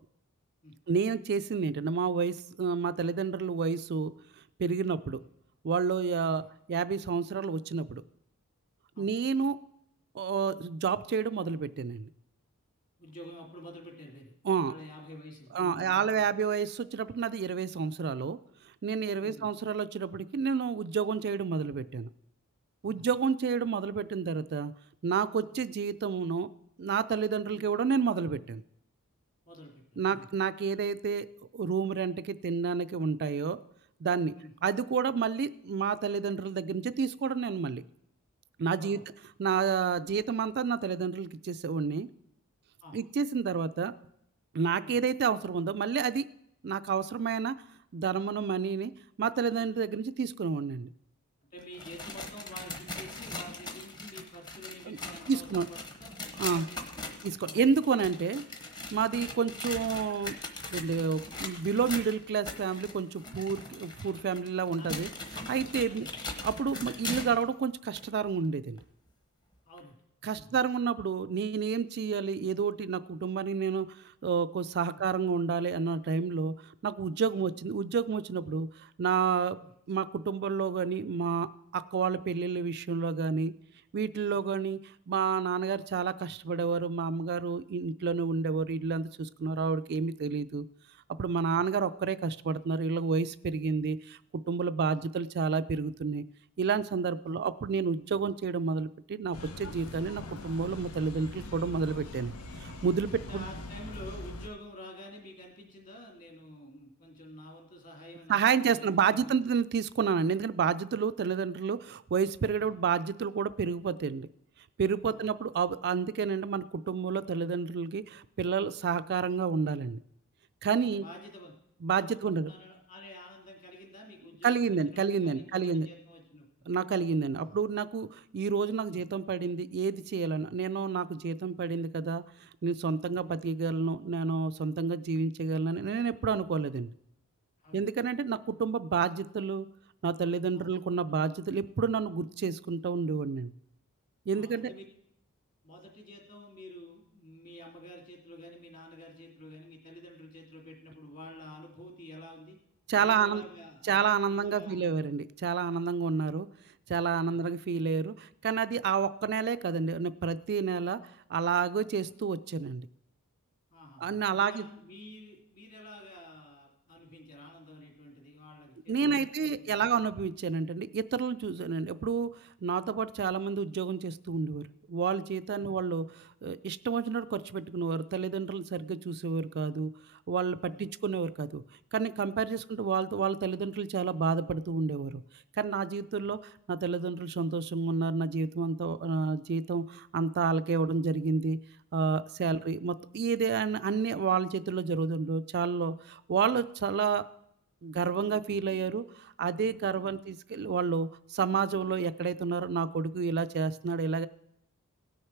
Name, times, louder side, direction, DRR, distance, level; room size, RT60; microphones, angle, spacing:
voice 1, 0.9-4.1 4.6-5.2 5.6-6.4 6.7-8.0 9.0-9.6 10.1-12.1 14.4-14.7 15.5-18.4 18.8-22.1 22.8-24.7 25.0-26.5 26.8-28.6 30.0-31.3 31.5-33.6 34.0-34.3 34.6-37.8 38.6-39.0 39.4-42.1 42.9-43.9 44.5-46.2 46.6-47.6 47.9-48.9 49.2-50.9 54.9-55.0 55.3-55.7 56.4-56.6 57.2-58.4 58.9-60.3 60.7-65.1 65.3-66.1 66.4-68.8 70.2-73.9 74.2-76.5 76.8-78.7 79.0-79.6 79.9-81.5 81.7-83.5 83.9-84.8 85.1-90.7 91.2-96.2 96.6-102.3 102.6-103.5 108.3-114.3 114.8-120.0 120.6-121.0 121.8-122.5 124.4-125.9 126.7-132.2 132.6-136.9 137.7-139.7 140.0-143.5 144.3-144.7 152.9-153.4 153.9-156.5 156.9-161.0 161.3-162.9 164.0-164.6 168.9-172.3 172.6-174.6 174.9-179.9 180.3-181.6 181.9-185.2 185.6-186.4 186.7-191.6 191.9-197.2 197.8-204.3, right 6 dB, 45° right, 14 dB, 0.4 m, -30 dB
voice 2, 13.0-16.3 19.2-19.5 22.8-23.1 25.5-25.6 27.5-27.6 29.4-30.3 34.3-34.5 38.8-39.0 42.8-43.0 44.8-44.9 51.5-57.1 57.4-57.7 59.2-59.4 64.8-65.0 65.9-66.2 69.6-69.9 70.3-70.6 74.9-75.0 77.3-77.4 79.6-79.7 84.2-84.4 91.4-91.6 94.9-95.0 97.2-97.4 103.1-109.4 112.6-112.7 115.0-115.2 120.8-121.5 122.0-126.7 127.3-127.6 128.9-129.0 133.0-133.2 137.6-137.8 140.5-140.7 144.3-144.8 145.6-152.6 152.9-155.1 157.2-157.5 163.7-169.8 175.6-175.7 180.7-180.8 186.2-186.3, left 1 dB, 40° left, 1 dB, 2.8 m, -49 dB
sound 1, 51.6-67.5 68.0-68.1 68.8-68.9 69.8-69.9, left 2 dB, 20° left, 1.1 m, -41 dB
sound 2, 99.3-104.5, left 2 dB, 75° left, 0.9 m, -42 dB
17.5 x 6.5 x 4.5 m, 0.75 s
head